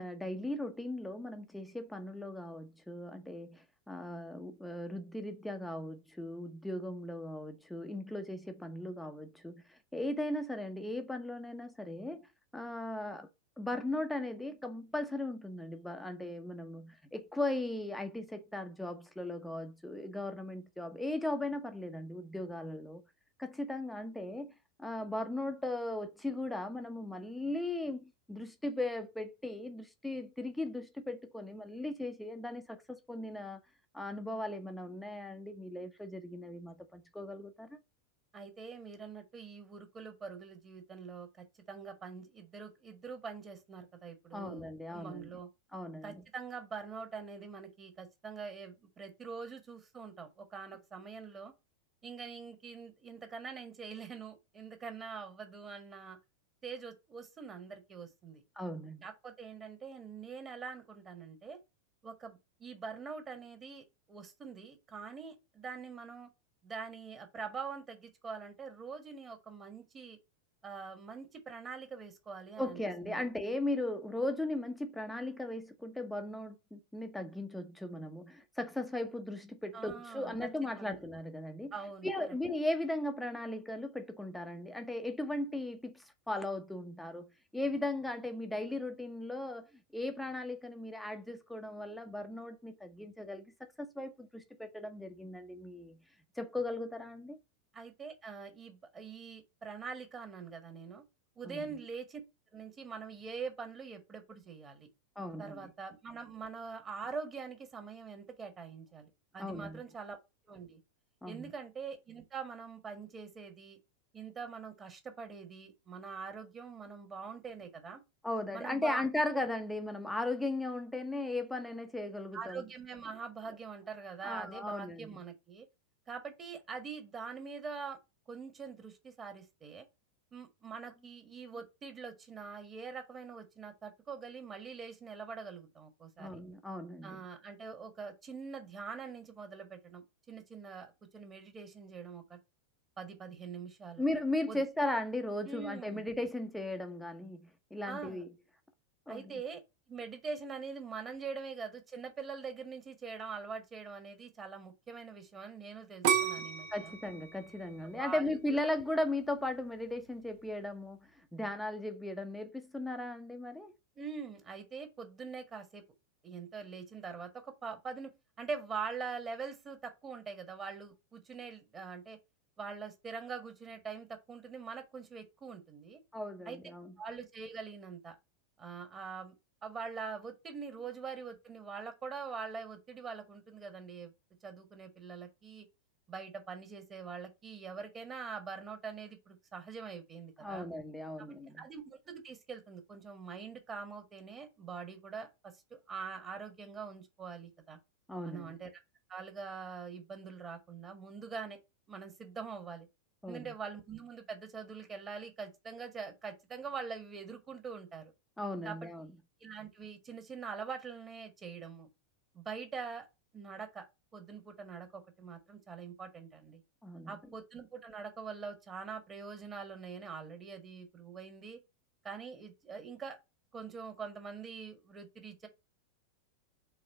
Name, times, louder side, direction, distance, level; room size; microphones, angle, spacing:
voice 1, 0.0-12.3 12.5-13.3 13.6-23.0 23.4-24.5 24.8-33.6 33.9-37.8 44.3-45.3 45.7-46.2 58.6-59.0 72.6-81.7 82.0-96.0 96.4-97.4 101.4-101.8 105.2-105.7 109.4-109.8 111.2-111.5 118.2-122.6 124.2-125.2 136.2-137.2 144.0-148.3 149.1-149.4 156.4-163.7 176.1-176.9 190.4-191.6 198.1-198.6 203.2-203.5 208.4-209.1 216.8-217.1, left 1 dB, 5° left, 1.0 m, -37 dB
voice 2, 38.3-45.5 46.0-51.5 52.0-56.2 56.6-58.4 59.0-61.6 62.0-66.3 66.6-70.2 70.6-73.3 79.7-80.5 80.8-81.0 81.7-82.3 97.7-101.0 101.4-102.2 102.5-104.9 105.4-110.2 110.5-110.8 111.3-113.8 114.1-118.0 118.5-119.0 119.3-119.5 122.3-125.7 126.1-128.0 128.3-129.9 130.3-136.4 137.0-142.4 143.0-144.0 144.5-144.6 145.4-146.1 147.8-148.2 149.1-149.6 149.9-156.9 157.7-158.7 164.0-165.8 166.2-168.1 168.4-172.2 172.6-176.0 176.4-176.6 177.0-178.1 178.6-179.3 179.6-184.1 184.4-185.7 186.1-190.7 191.5-197.8 198.2-198.7 199.1-201.6 201.9-202.9 203.3-208.1 208.6-208.8 209.4-211.9 212.3-213.1 213.3-213.8 214.1-216.6 217.1-221.6 222.0-223.2 223.5-225.5, right 5 dB, 20° right, 1.6 m, -44 dB
sound 1, 156.0-159.0 159.5-160.0, right 8 dB, 50° right, 0.9 m, -33 dB
4.9 x 3.8 x 5.4 m
figure-of-eight pair, 90°, 0 cm